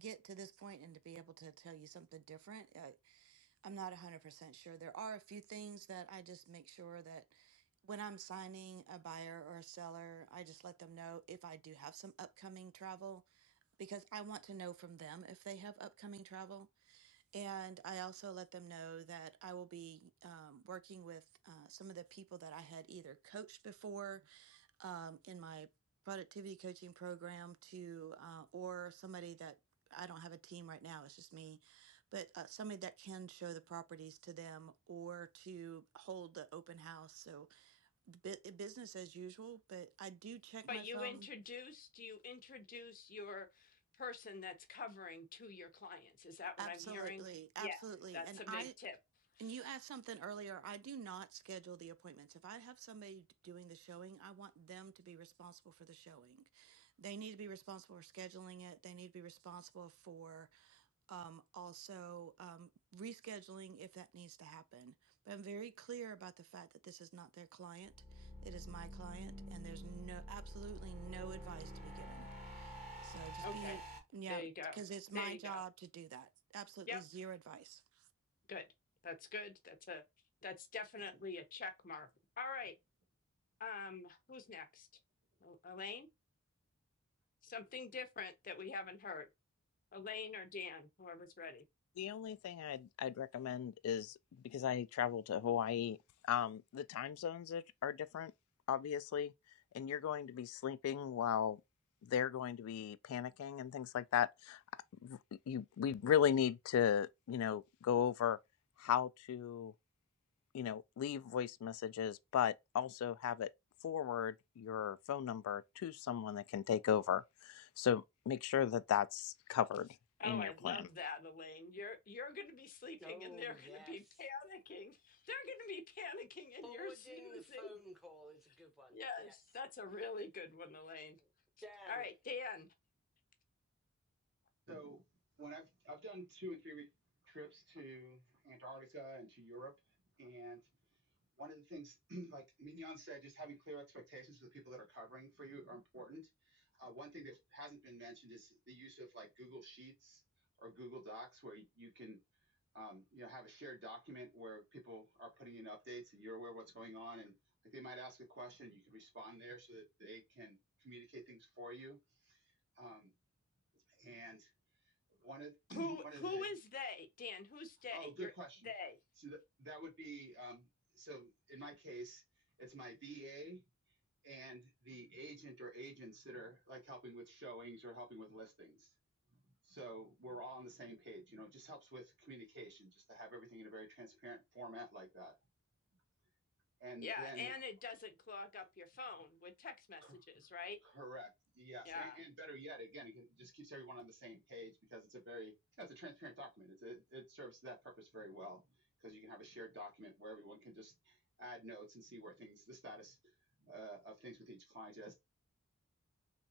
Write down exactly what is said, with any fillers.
get to this point and to be able to tell you something different. Uh, I'm not one hundred percent sure. There are a few things that I just make sure that when I'm signing a buyer or a seller, I just let them know if I do have some upcoming travel because I want to know from them if they have upcoming travel. And I also let them know that I will be um, working with uh, some of the people that I had either coached before um, in my productivity coaching program to, uh, or somebody that I don't have a team right now, it's just me, but uh, somebody that can show the properties to them or to hold the open house. So bu- business as usual, but I do check my But you phone. introduce, do you introduce your person that's covering to your clients? Is that what I'm hearing? Absolutely. Yeah, Absolutely. that's And a big I, tip. And you asked something earlier. I do not schedule the appointments. If I have somebody d- doing the showing, I want them to be responsible for the showing. They need to be responsible for scheduling it. They need to be responsible for um, also um, rescheduling if that needs to happen. But I'm very clear about the fact that this is not their client. It is my client, and there's no absolutely no advice to be given. So just Okay, be, there yeah, you go. because it's There my you go. job to do that. Absolutely Yep, zero advice. good. That's good. That's a that's definitely a check mark. All right. Um, who's next? El- Elaine? Something different that we haven't heard. Elaine or Dan, whoever's ready. The only thing I'd I'd recommend is because I travel to Hawaii, um, the time zones are, are different, obviously, and you're going to be sleeping while they're going to be panicking and things like that. You we really need to, you know, go over how to, you know, leave voice messages, but also have it forward your phone number to someone that can take over. So make sure that that's covered Oh, in I your plan. love that, Elaine. You're you're going to be sleeping and they're Oh, going to be yes. panicking. They're going to be panicking and you're Forwarding the snoozing. phone call is a good one. Yes, Yes. that's a really good one, Elaine. All Dan. right, Dan. So when I've I've done two and three week trips to Antarctica and to Europe, and one of the things, like Mignon said, just having clear expectations for the people that are covering for you are important. Uh, one thing that hasn't been mentioned is the use of like Google Sheets or Google Docs, where you can, um, you know, have a shared document where people are putting in updates and you're aware of what's going on, and like they might ask a question, you can respond there so that they can communicate things for you. Um, and one of who one of who the, is they, Dan? Who's they? Oh, good You're, question. They. So that, that would be. Um, So in my case, it's my V A and the agent or agents that are like helping with showings or helping with listings. So we're all on the same page. You know, it just helps with communication, just to have everything in a very transparent format like that. And yeah, then, and it doesn't clog up your phone with text messages, right? Correct. Yes. Yeah. And, and better yet, again, it just keeps everyone on the same page because it's a very, it's a transparent document. It's, it, it serves that purpose very well because you can have a shared document where everyone can just add notes and see where things, the status uh, of things with each client is.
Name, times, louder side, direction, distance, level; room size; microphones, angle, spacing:
voice 1, 0.0-25.7 26.1-29.6 29.9-41.3 46.6-48.7 49.4-72.8 73.0-73.8 74.1-74.4 74.7-78.1, right 7 dB, 80° right, 0.3 m, -49 dB
voice 2, 40.7-47.2 47.6-47.8 48.1-49.0 73.4-73.8 74.3-74.8 75.1-75.6 76.9-77.0 78.5-78.6 79.0-80.0 80.4-82.1 82.4-82.7 83.6-84.9 85.4-86.1 87.4-89.3 89.9-91.6 120.2-127.7 128.9-131.2 131.9-132.7 165.7-168.3 168.6-169.0 187.0-190.8 191.8-192.2, left 4 dB, 40° left, 0.5 m, -46 dB
sound 1, 67.8-74.0, equal, 30° right, 1.3 m, -49 dB
voice 3, 92.0-94.2 94.4-96.0 96.3-98.3 98.7-99.3 99.7-101.6 102.0-104.6 105.0-105.2 105.5-108.4 108.8-109.7 110.5-113.5 113.8-119.9 120.2-120.9, left 9 dB, 85° left, 0.3 m, -36 dB
voice 4, 123.0-124.3 126.6-129.3 131.2-131.3 131.6-132.1, left 1 dB, ahead, 0.7 m, -55 dB
voice 5, 134.7-135.0 135.4-136.9 137.3-139.7 140.2-140.6 141.4-150.2 150.6-152.2 152.7-157.3 157.7-162.0 162.2-162.4 162.7-163.1 163.9-164.5 165.2-166.5 167.9-168.7 169.2-170.7 170.9-172.2 172.6-173.6 174.2-178.9 179.6-185.3 186.8-187.5 190.0-190.2 190.8-198.6 199.0-203.2 203.6-205.1, right 1 dB, 55° right, 1.5 m, -51 dB
3.6 x 3.1 x 2.7 m
head